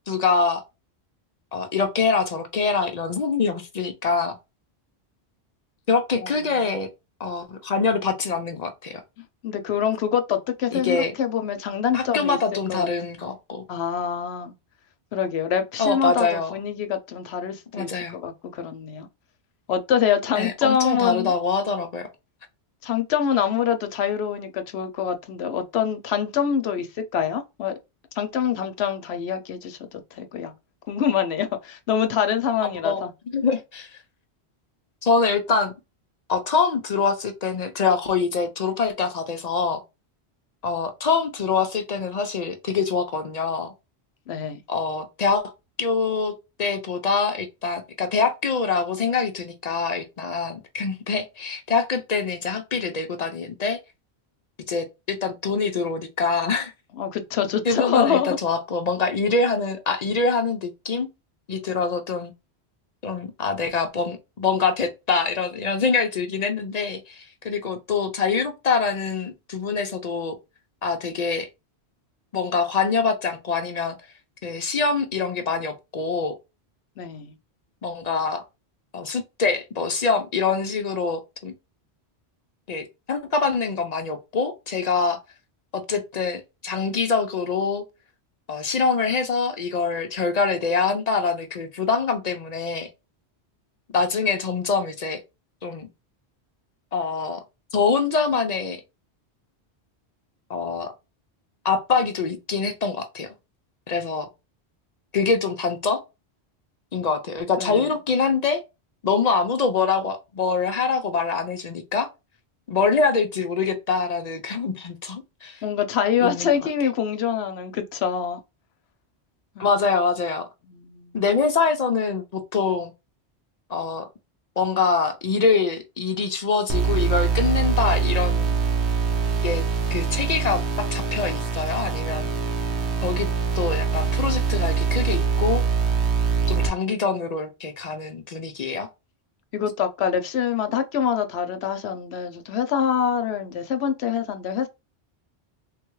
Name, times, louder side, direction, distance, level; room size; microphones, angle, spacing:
voice 1, 0.1-0.6 1.5-4.4 5.9-6.9 7.2-9.0 10.7-11.1 11.9-13.6 15.8-16.6 17.7-18.2 20.4-22.1 32.8-33.1 33.3-34.0 35.0-35.7 36.3-39.8 40.6-43.7 44.7-45.4 45.8-46.3 46.6-53.8 54.7-56.7 57.7-61.1 61.5-62.3 63.0-70.3 70.8-71.5 72.3-74.0 74.4-76.3 77.8-78.4 78.9-81.5 82.7-85.2 85.7-87.8 88.5-92.9 93.9-95.2 95.6-95.9 96.9-97.4 97.7-98.8 100.5-100.9 101.6-103.3 103.9-104.3 105.1-106.0 106.9-108.6 109.0-112.1 112.7-115.6 116.2-116.5 119.6-120.5 121.1-122.9 123.7-124.1 124.6-128.5 129.4-129.6 129.9-132.3 133.0-133.3 133.6-135.6 136.5-138.9, left 5 dB, 55° left, 0.5 m, -24 dB
voice 2, 6.2-6.8 9.4-12.4 12.7-12.9 13.7-14.5 15.1-19.1 19.7-21.3 22.8-27.8 28.2-30.5 30.9-33.1 44.3-44.6 57.0-58.4 77.0-77.3 107.6-107.9 115.6-118.4 119.6-119.7 120.7-121.2 139.5-144.7, left 8 dB, 75° left, 0.8 m, -25 dB
sound 1, 126.7-136.7, right 5 dB, 80° right, 1.0 m, -23 dB
3.5 x 2.3 x 3.0 m
omnidirectional pair, 1.1 m